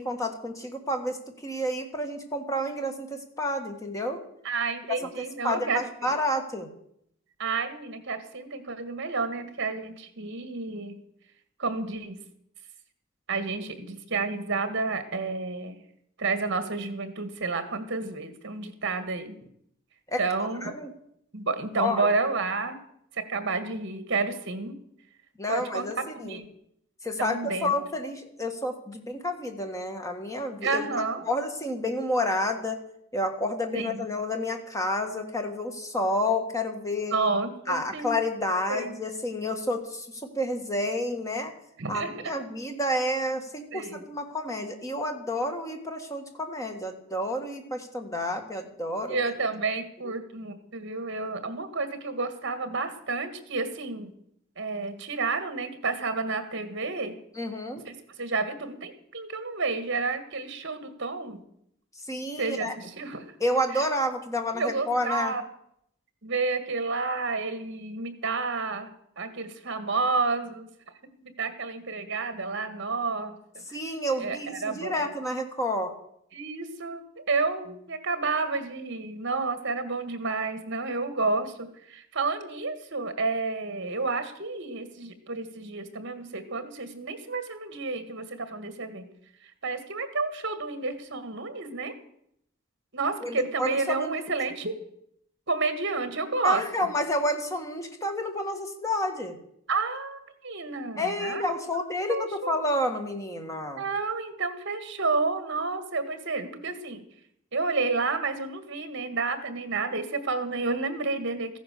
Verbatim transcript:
em contato contigo para ver se tu queria ir pra gente comprar o ingresso antecipado, entendeu? Ah, O ingresso entendi. Não, eu antecipado é mais quero. barato. Ai, menina, quero sim, tem coisa melhor, né? Do que a gente rir, como diz, a gente diz que a risada é, traz a nossa juventude, sei lá quantas vezes, tem um ditado aí. É Então, claro. bo- então Ó, bora lá, se acabar de rir, quero sim, não, pode mas contar assim, comigo, você sabe tamo que eu sou dentro. feliz, eu sou de bem com a vida, né? A minha vida, eu já Aham, acordo assim, bem humorada, eu acordo abrindo a sim. janela da minha casa, eu quero ver o sol, quero ver Nossa, a, a sim. claridade, assim, eu sou su- super zen, né? A minha vida é cem por cento Sei. uma comédia. E eu adoro ir para show de comédia, adoro ir para stand-up, adoro. Eu também curto muito, viu? Eu, uma coisa que eu gostava bastante, que assim, é, tiraram, né, que passava na T V, não sei Uhum. se você já viu, tem um tempinho que eu não vejo, era aquele show do Tom, você Sim, já assistiu? eu adorava que dava na Eu Record, né? gostava de ver aquele lá, ele imitar aqueles famosos, imitar aquela empregada lá, nossa, Sim, eu vi é- isso era direto bom. na Record. Isso, eu me acabava de rir. Nossa, era bom demais. Não, eu gosto. Falando nisso, é, eu acho que esses, di- por esses dias também, eu não sei quando, não sei se nem se vai ser no dia aí que você tá falando desse evento. Parece que vai ter um show do Whindersson Nunes, né? Nossa, porque ele O também ele Anderson é um Nunes. excelente comediante. Eu Ah, então, gosto. mas é o Anderson Nunes que tá vindo pra nossa cidade. Menina, É, é ah, o show dele que eu tô falando, menina. não, então fechou. Nossa, eu pensei, porque assim, eu olhei lá, mas eu não vi nem data nem nada. Aí você falando aí, eu lembrei dele aqui.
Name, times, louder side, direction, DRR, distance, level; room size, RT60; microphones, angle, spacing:
voice 1, 0.0-4.2 5.4-6.7 20.1-20.2 20.6-20.9 21.8-22.1 25.4-26.4 27.0-30.9 31.3-32.8 33.1-37.1 37.7-40.0 40.3-41.5 41.9-49.2 57.3-57.8 62.1-62.7 63.4-65.3 73.7-75.9 93.2-94.2 96.4-99.4 101.0-103.8, left 1 dB, 15° left, 5 dB, 1.7 m, -30 dB
voice 2, 4.4-6.1 7.4-11.0 11.6-12.2 13.3-15.8 16.2-19.4 20.2-20.7 21.3-22.8 23.2-24.7 25.5-26.4 27.2-27.8 30.6-31.2 33.7-34.1 37.1-38.1 38.7-39.0 41.8-42.3 43.7-44.0 49.1-54.1 54.6-57.2 57.8-61.4 62.4-63.3 63.7-63.9 64.5-65.4 66.2-68.9 69.2-70.7 71.1-73.4 74.2-75.0 76.3-89.1 89.6-91.9 92.9-94.7 95.5-96.9 99.7-101.5 101.7-101.8 102.1-102.5 103.8-107.0 107.5-111.6, right 3 dB, 60° right, 10 dB, 1.8 m, -30 dB
14.5 x 10.5 x 6.8 m, 0.74 s
head